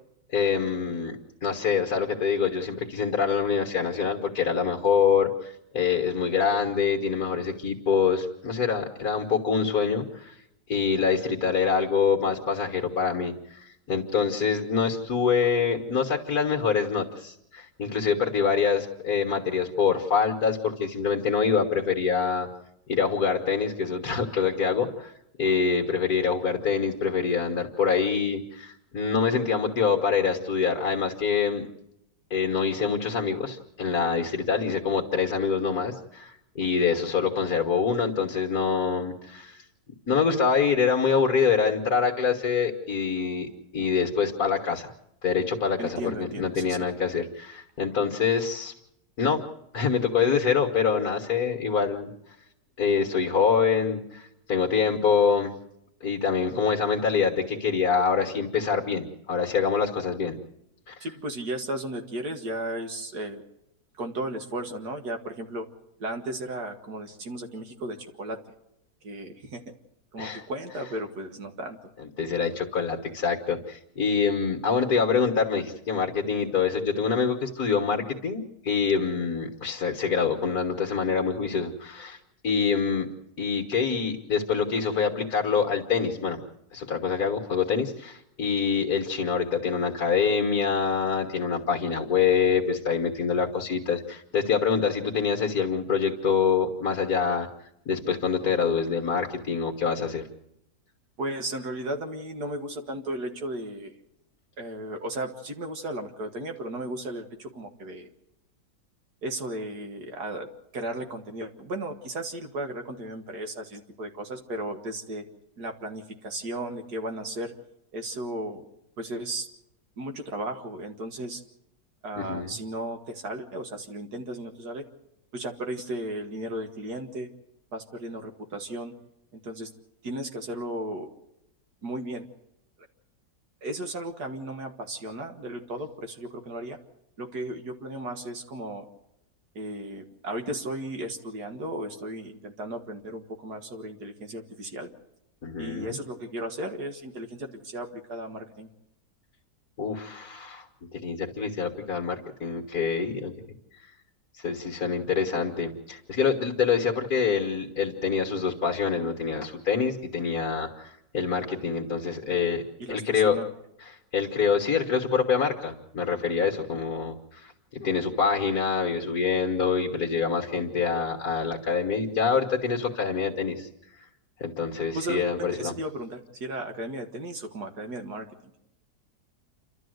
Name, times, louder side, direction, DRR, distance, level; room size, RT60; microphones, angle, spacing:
voice 1, 0.3-10.4 10.7-22.5 22.9-25.1 25.4-31.7 32.3-39.6 40.1-44.9 45.2-48.7 49.2-49.4 49.7-52.1 52.8-55.5 56.0-60.4 60.9-61.1 70.2-70.4 72.2-82.2 82.4-83.1 83.4-86.4 86.7-97.5 97.9-100.2 122.2-122.5 145.4-146.0 149.8-150.6 150.9-153.3 154.3-162.6 162.9-163.4 164.1-173.7 174.4-175.7, left 6 dB, 55° left, 1 dB, 2.0 m, -25 dB
voice 2, 45.8-46.8 61.0-63.4 64.0-65.7 66.0-68.4 69.0-69.6 70.1-71.9 101.2-103.9 104.6-108.1 109.2-115.2 115.6-117.5 117.9-118.6 119.0-119.5 120.0-121.4 122.0-124.9 125.3-127.3 127.7-128.9 129.4-129.7 130.0-131.1 131.8-132.3 133.6-136.8 137.2-138.9 139.6-144.9 145.6-148.7 162.8-163.5 174.9-178.5, right 1 dB, 60° right, 5 dB, 2.1 m, -35 dB
28.5 x 12.5 x 7.9 m, 0.83 s
omnidirectional pair, 2.0 m